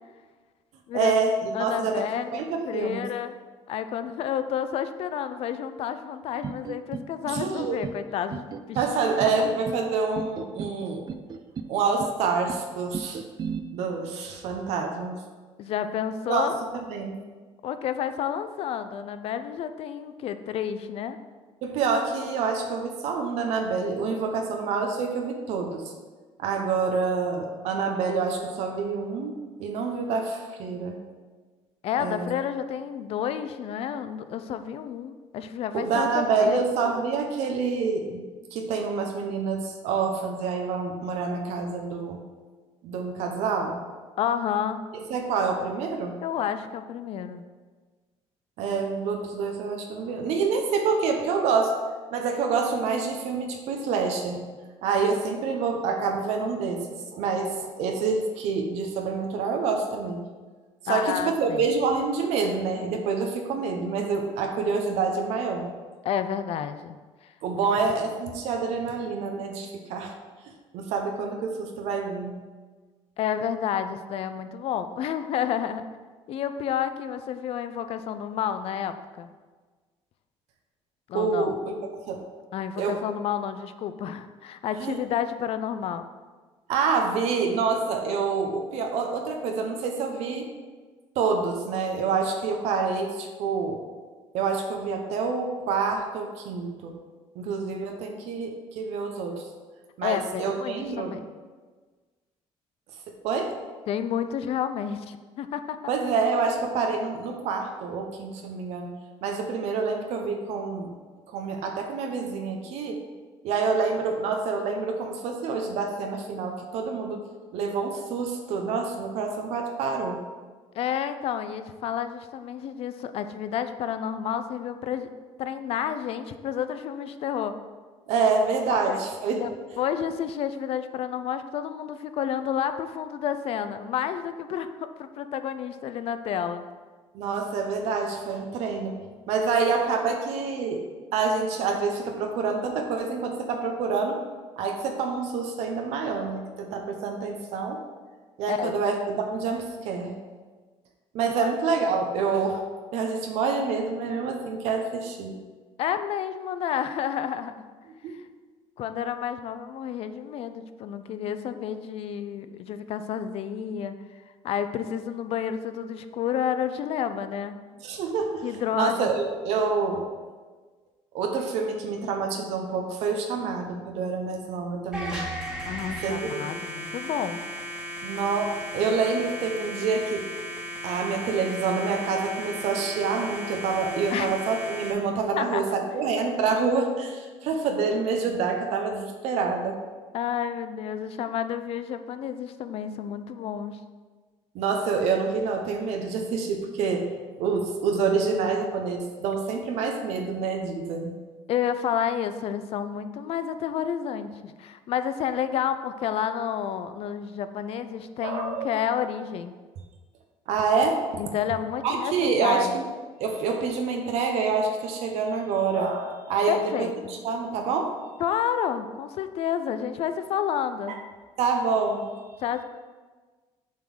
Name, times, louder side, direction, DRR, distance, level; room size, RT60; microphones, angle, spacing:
voice 1, 0.9-2.0 2.3-3.0 7.3-7.8 8.7-11.1 11.7-13.2 13.7-15.2 16.3-16.5 16.7-17.2 21.6-25.9 26.4-29.3 29.6-31.0 32.0-32.3 35.7-38.2 38.5-42.2 42.8-43.8 44.9-46.2 48.6-51.8 52.1-54.4 54.8-60.2 60.8-65.7 67.4-70.1 70.4-72.3 81.1-81.7 82.1-82.2 82.8-83.0 84.8-85.0 86.7-90.5 91.1-93.8 94.3-97.0 97.4-99.5 100.0-101.1 103.1-103.6 105.9-108.9 109.2-110.9 111.3-113.0 113.4-117.2 117.5-120.2 128.1-129.4 137.1-138.9 139.3-140.8 141.1-144.2 144.6-147.8 148.4-150.2 151.1-152.6 152.9-155.4 158.0-158.1 167.8-170.1 171.1-175.3 176.0-176.6 178.0-180.3 180.8-189.8 194.5-197.1 197.4-201.2 208.2-208.7 210.5-211.0 211.8-212.8 213.2-217.9 220.9-221.0 221.4-222.4, right 5 dB, 85° right, 3 dB, 0.9 m, -27 dB
voice 2, 1.5-3.4 3.7-8.8 15.6-16.6 17.6-21.2 31.8-36.6 44.2-44.9 46.2-47.4 60.9-61.6 66.0-67.0 67.2-67.3 73.2-75.8 76.3-79.3 81.1-81.5 82.5-86.1 100.0-101.3 103.9-105.8 120.8-125.1 125.4-127.6 128.7-129.0 129.3-129.5 129.8-136.6 148.5-148.7 151.4-151.5 155.8-157.7 158.1-158.3 158.8-163.9 164.4-167.6 168.4-169.1 175.7-177.4 184.1-184.3 185.4-185.6 190.1-193.8 201.5-209.5 211.2-212.8 216.5-217.1 218.2-221.0 222.4-222.6, left 9 dB, 65° left, 10 dB, 0.5 m, -30 dB
sound 1, 6.4-7.1 7.4-8.0 8.3-8.9 9.2-9.8 10.2-10.8 11.1-11.7 12.0-12.6 12.9-13.6, right 6 dB, 40° right, 0.4 m, -34 dB
sound 2, 174.9-184.9, equal, 5° right, 1.7 m, -36 dB
7.2 x 3.8 x 6.3 m, 1.4 s
cardioid pair, 115°, 11 cm